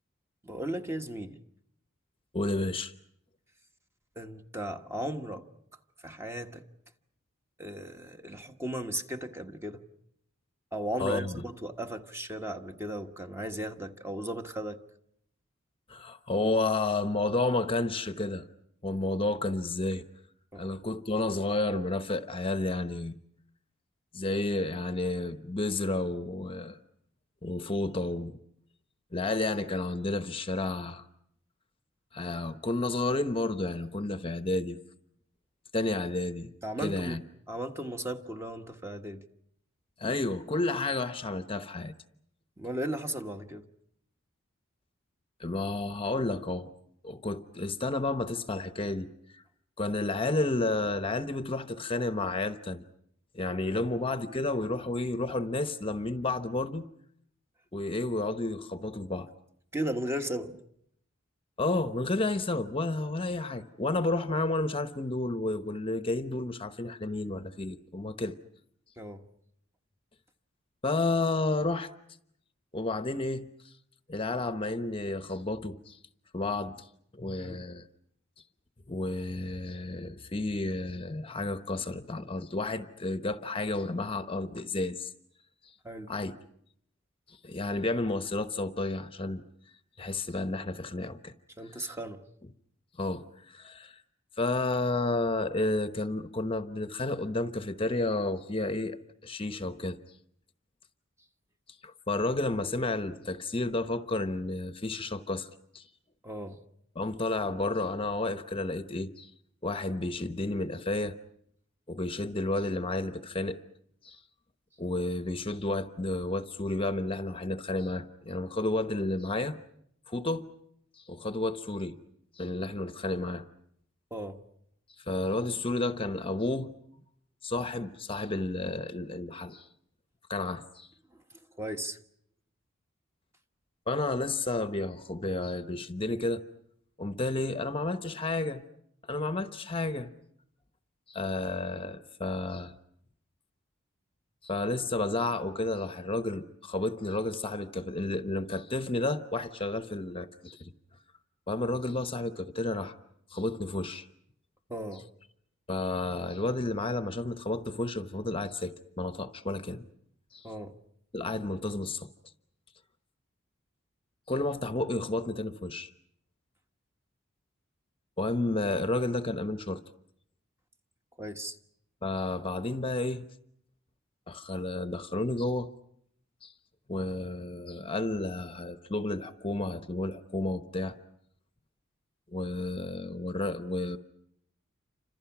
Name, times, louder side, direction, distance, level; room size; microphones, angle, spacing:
voice 1, 0.4-1.4 4.1-5.5 6.0-6.6 7.6-9.8 10.7-14.8 20.5-20.7 36.6-37.2 37.5-39.2 42.6-43.6 53.7-53.8 59.7-60.6 69.0-69.3 77.4-77.6 85.8-86.1 91.6-92.2 106.2-106.6 124.1-124.4 131.6-132.0 154.7-155.1 160.4-160.8 171.2-171.6, right 1 dB, 15° right, 1.3 m, -36 dB
voice 2, 2.3-2.9 11.0-11.4 15.9-18.5 18.8-20.0 20.5-23.1 24.1-26.8 27.4-28.4 29.1-31.0 32.1-34.8 35.7-36.5 36.8-37.2 40.0-41.9 45.4-46.7 47.0-49.4 49.8-52.8 53.3-56.9 57.7-59.3 61.6-68.3 70.8-71.9 72.7-73.7 74.1-76.0 76.3-76.9 77.1-77.9 78.9-85.1 86.1-86.3 87.3-89.4 90.0-91.3 91.7-91.9 93.0-94.0 94.4-99.0 99.2-100.0 101.8-105.9 106.9-109.3 109.6-111.1 111.9-113.6 114.0-114.2 114.8-119.6 120.1-120.5 121.0-122.0 122.3-123.4 125.0-126.7 127.4-129.7 130.3-130.9 133.9-136.4 137.0-138.6 139.0-140.1 141.1-142.7 144.4-150.7 151.5-152.9 153.3-154.1 155.7-159.9 160.3-160.5 161.1-162.1 164.3-165.9 168.2-169.8 172.0-173.3 174.3-175.7 176.4-176.5 176.9-180.9 182.3-184.0, left 2 dB, 25° left, 1.0 m, -31 dB
29.5 x 26.5 x 6.0 m
head